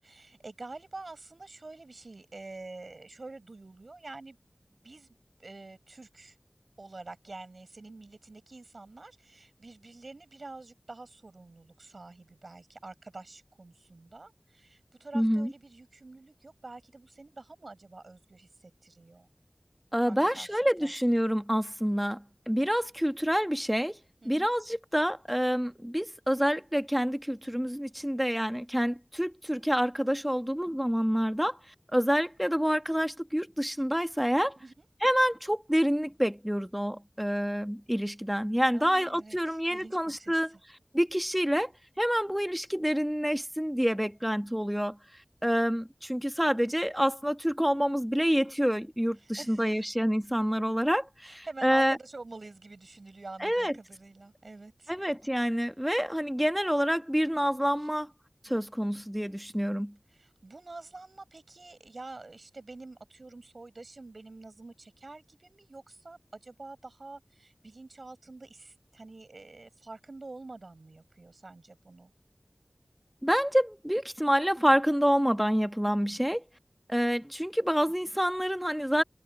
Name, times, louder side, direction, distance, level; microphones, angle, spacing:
voice 1, 0.0-4.4 4.8-5.1 5.4-6.4 6.8-19.3 20.1-20.9 24.2-24.5 34.6-34.9 38.7-40.6 49.1-49.8 51.2-54.9 57.8-57.9 60.1-72.1 76.0-76.3, right 3 dB, 80° right, 7.9 m, -47 dB
voice 2, 15.1-15.5 19.9-24.0 24.2-31.6 31.9-34.6 35.0-40.5 40.9-41.7 42.0-45.0 45.4-52.0 53.4-53.7 54.9-58.1 58.4-59.9 73.2-76.4 76.9-79.0, equal, 5° right, 1.3 m, -27 dB
wide cardioid pair, 55°, 0 cm